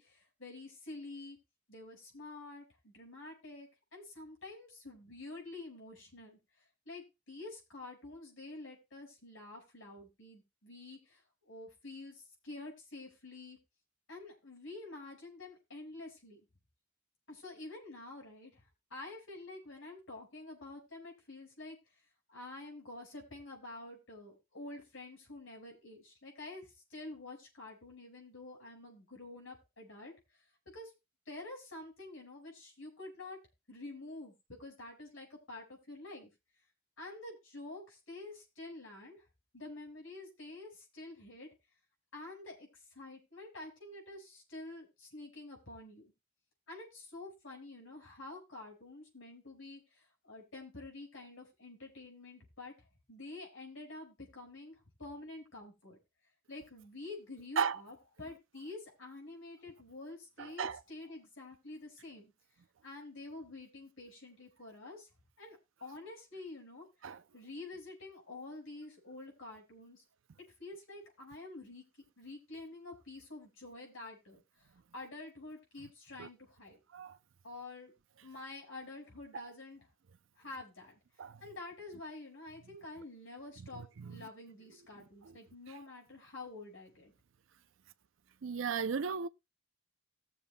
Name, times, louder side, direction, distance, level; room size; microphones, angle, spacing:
voice 1, 0.0-1.4 1.7-6.4 6.8-13.6 14.1-16.4 17.3-18.6 18.9-21.8 22.3-30.1 30.7-30.9 31.3-33.4 33.7-36.3 37.0-39.2 39.5-41.5 42.1-46.1 46.7-52.7 53.1-56.0 56.5-62.3 62.8-65.1 65.4-66.9 67.3-70.0 70.6-71.8 72.2-74.7 74.9-76.8 77.4-77.9 78.2-79.9 80.4-81.0 81.4-87.1, left 2 dB, 80° left, 5.1 m, -48 dB
voice 2, 60.4-60.8 67.0-67.2 76.2-76.3 76.9-77.2 81.2-81.4 84.0-84.1 88.4-89.3, right 6 dB, 75° right, 0.5 m, -35 dB
19.5 x 7.1 x 2.2 m
head